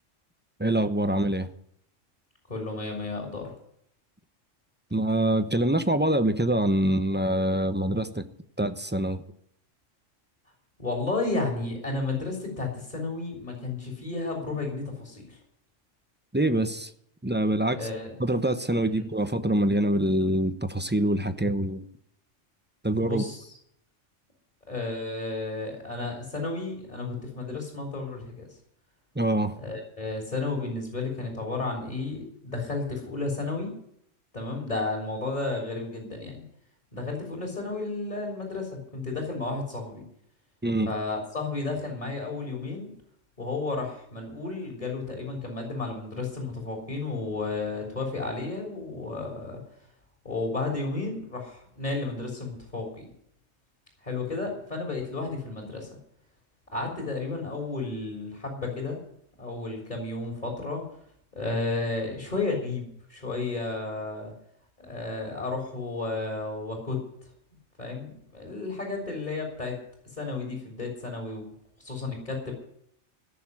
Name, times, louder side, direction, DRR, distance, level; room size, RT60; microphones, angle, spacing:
voice 1, 0.6-1.5 4.9-8.2 8.6-9.2 16.3-16.9 17.2-17.9 18.2-21.8 22.8-23.2 29.1-29.5 40.6-40.9, right 1 dB, 10° right, 9 dB, 0.8 m, -25 dB
voice 2, 2.5-3.5 10.8-15.4 17.7-18.2 18.9-19.1 23.0-23.6 24.7-28.4 29.6-33.7 34.3-36.4 36.9-40.0 40.9-42.9 43.4-49.6 50.2-53.1 54.0-55.9 56.7-59.0 59.4-60.8 61.3-64.3 64.8-67.0 67.8-69.8 70.2-71.5 71.8-72.5, left 3 dB, 35° left, 1 dB, 3.7 m, -32 dB
17.0 x 6.9 x 9.7 m, 0.72 s
omnidirectional pair, 1.3 m